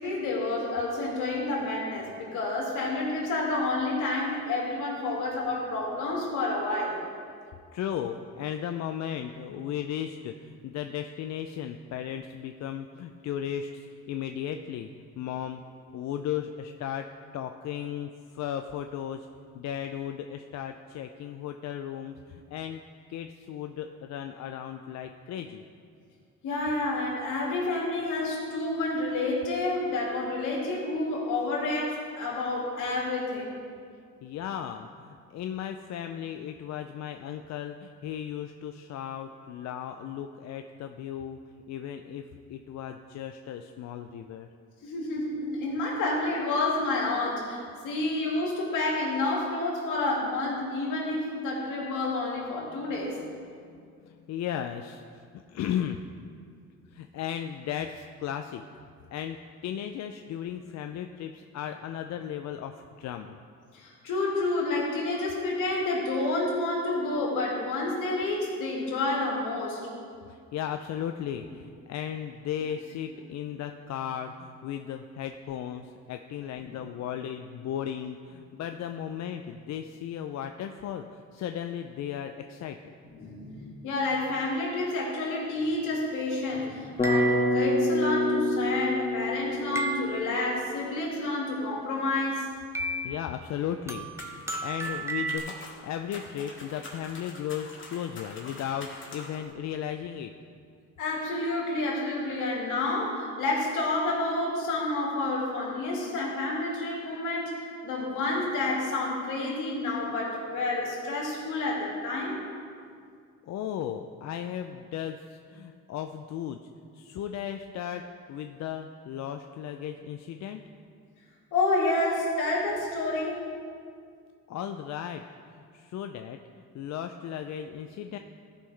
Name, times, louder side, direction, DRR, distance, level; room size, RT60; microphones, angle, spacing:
voice 1, 0.0-7.0 26.4-33.5 44.8-53.2 63.7-69.9 72.6-72.7 76.6-76.8 83.0-92.5 101.0-112.4 121.5-123.5, left 2 dB, 85° left, -3 dB, 2.3 m, -29 dB
voice 2, 7.7-13.7 14.1-14.9 15.2-15.6 15.9-17.1 17.3-19.2 19.5-22.8 23.1-25.6 34.2-41.4 41.7-44.5 54.0-55.0 55.5-56.0 56.9-58.6 59.1-63.4 70.3-82.9 93.0-100.3 113.5-116.6 117.0-120.6 124.5-125.2 125.7-126.4 126.7-128.2, left 9 dB, 65° left, 6 dB, 0.4 m, -36 dB
Bass guitar, 87.0-91.1, left 1 dB, 20° left, 2.3 m, -27 dB
sound 1, 87.0-87.8 89.8-90.5 92.7-93.3 93.9-95.4, right 2 dB, 10° right, 0.6 m, -33 dB
sound 2, 94.2-99.5, left 2 dB, 40° left, 2.0 m, -45 dB
14.5 x 5.5 x 3.3 m, 2.3 s
cardioid pair, 90°, 30 cm